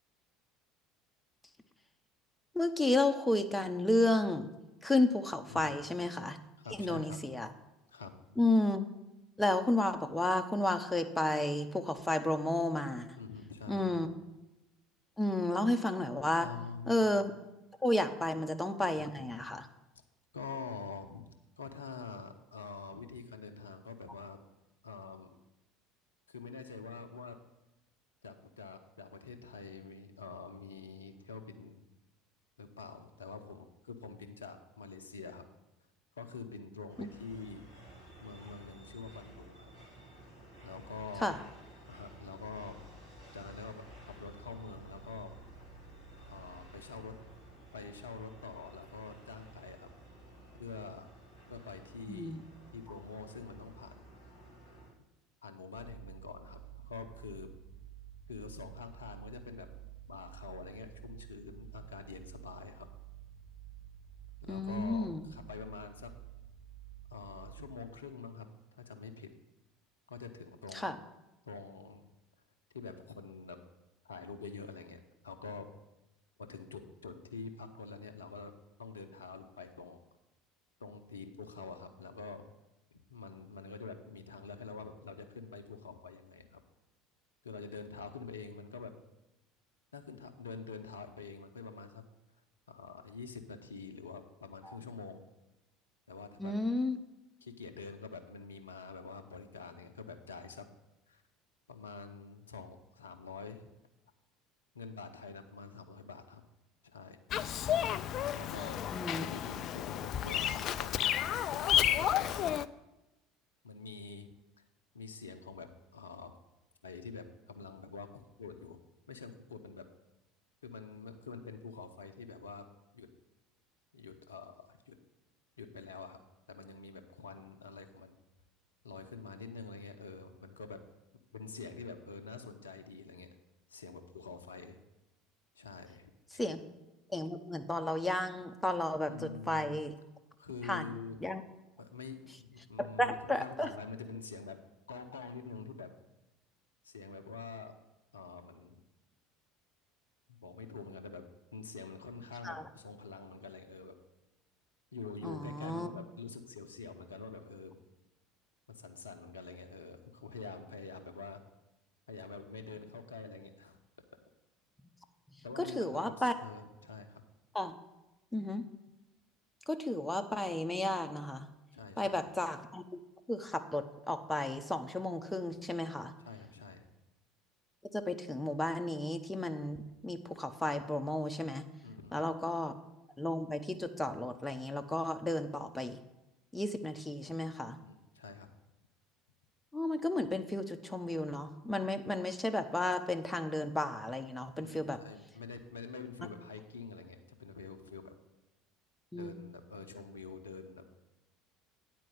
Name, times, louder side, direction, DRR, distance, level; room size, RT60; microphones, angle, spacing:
voice 1, 2.5-4.5 4.8-6.4 6.8-7.5 8.4-8.8 9.4-13.2 13.7-14.1 15.2-16.5 16.9-17.3 17.8-19.7 37.0-37.1 41.2-41.4 52.1-52.4 64.5-65.2 70.7-71.0 94.6-94.8 96.4-97.0 108.9-109.2 136.4-136.6 137.1-139.9 140.7-140.9 141.2-141.4 142.8-143.7 152.4-152.6 155.2-155.9 165.6-166.3 167.5-167.8 168.3-168.7 169.7-171.5 172.0-173.0 173.3-176.1 177.9-181.6 182.1-182.7 183.2-186.0 186.5-187.8 189.7-195.0 199.1-199.4, left 1 dB, 10° left, 6 dB, 0.8 m, -32 dB
voice 2, 6.6-7.2 7.9-8.1 13.2-14.1 16.4-17.0 19.0-19.4 20.3-21.3 21.6-24.4 24.8-25.3 26.3-27.4 28.2-31.9 32.6-35.4 36.2-37.7 38.2-39.7 40.6-41.4 41.9-42.8 43.3-45.3 46.3-47.1 47.7-49.9 50.6-51.1 51.5-52.5 52.7-54.0 55.4-57.5 58.3-59.7 60.1-62.9 64.4-66.1 67.1-69.3 70.1-70.9 71.5-72.0 72.7-73.6 74.0-75.7 76.4-78.5 78.8-80.0 80.8-82.5 82.9-86.6 87.4-88.9 89.9-92.0 92.7-95.3 96.1-96.5 97.4-100.6 101.1-101.2 101.7-103.6 104.7-106.4 106.8-107.2 108.3-108.8 109.2-112.4 113.6-114.3 114.9-116.3 116.8-118.8 119.1-119.8 120.6-122.6 122.9-123.1 123.9-125.0 125.6-126.2 126.5-128.2 128.8-130.8 131.3-133.3 133.7-134.8 135.6-136.4 139.1-139.8 140.4-141.2 141.8-144.6 144.9-145.9 146.8-147.7 148.1-148.8 150.3-151.2 151.5-153.9 154.9-157.8 158.7-161.4 162.1-163.8 165.4-167.2 171.7-172.2 176.2-176.9 181.8-182.1 182.5-182.6 187.8-188.5 194.6-198.1 199.1-200.8, left 5 dB, 85° left, 8 dB, 0.6 m, -46 dB
sound 1, 36.9-54.9, right 1 dB, 70° right, 3.0 m, -54 dB
sound 2, 55.8-67.9, right 11 dB, 35° right, 0.9 m, -51 dB
Bird vocalization bird call bird song, 107.3-112.7, left 11 dB, 50° left, 0.3 m, -32 dB
9.2 x 4.5 x 7.5 m, 0.98 s
hypercardioid pair, 70°, 0 cm